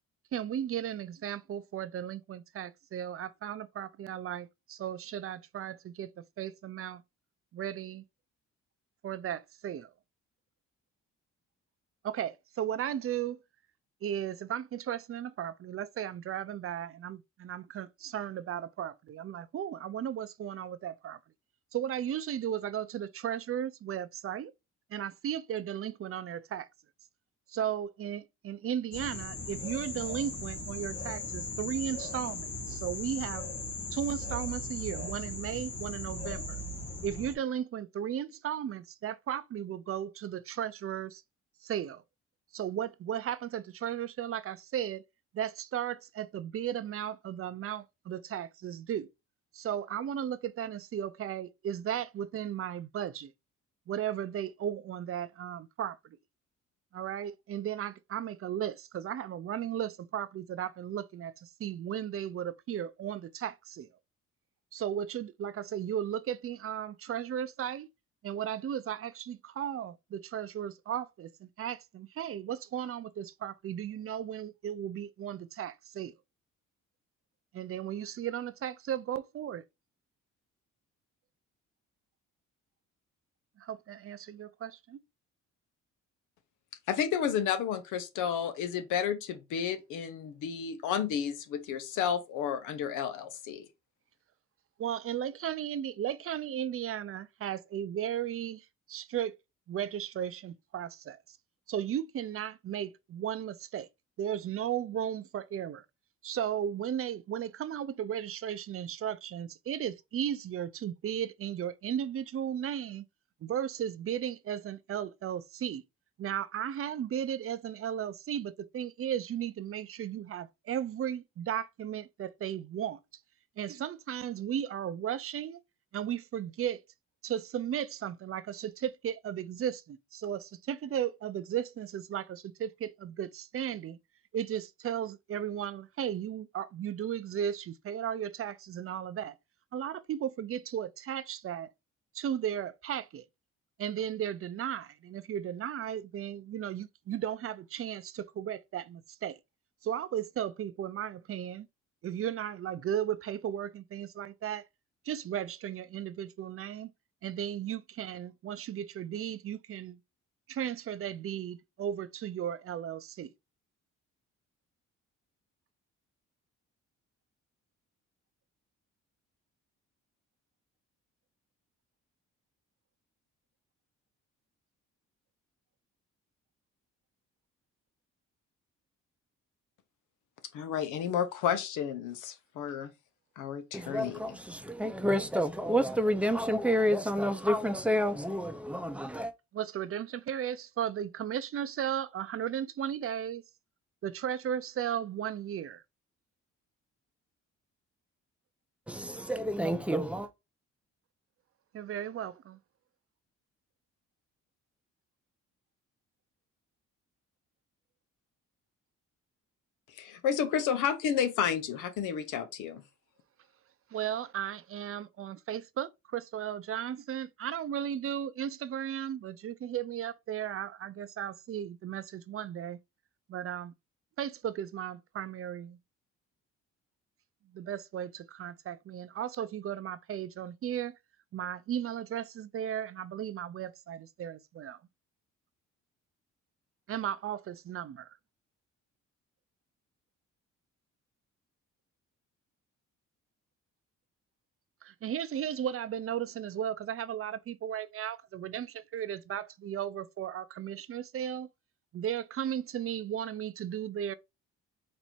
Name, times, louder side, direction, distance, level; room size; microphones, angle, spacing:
voice 1, 0.3-6.1 6.4-7.0 7.5-8.0 9.0-9.9 12.0-13.4 14.0-21.2 21.7-24.5 24.9-26.7 27.5-33.5 33.9-36.4 37.0-41.2 41.6-42.0 42.5-45.0 45.3-49.1 49.5-53.3 53.9-56.2 56.9-63.9 64.7-67.9 68.2-76.1 77.5-79.6 83.6-85.0 94.8-99.3 99.7-101.4 101.7-103.9 104.2-105.8 106.2-113.0 113.4-115.8 116.2-123.0 123.6-125.6 125.9-126.8 127.2-134.0 134.3-139.4 139.7-141.7 142.1-143.2 143.8-149.4 149.8-151.7 152.0-154.6 155.0-156.9 157.2-160.0 160.5-163.3 189.5-193.4 194.0-195.8 201.7-202.6 213.9-222.8 223.3-223.7 224.2-225.8 227.5-230.9 231.3-234.8 236.9-238.2 244.8-251.5 251.9-254.1, right 10 dB, 50° right, 0.5 m, -35 dB
sound 1, 28.9-37.3, left 2 dB, 70° left, 1.7 m, -38 dB
voice 2, 86.9-93.7 180.5-182.9 183.4-184.2 209.9-212.8, left 8 dB, 85° left, 0.8 m, -31 dB
voice 3, 183.7-189.3 198.9-200.3, equal, 5° right, 0.6 m, -29 dB
4.2 x 2.6 x 4.3 m
cardioid pair, 90°, 30 cm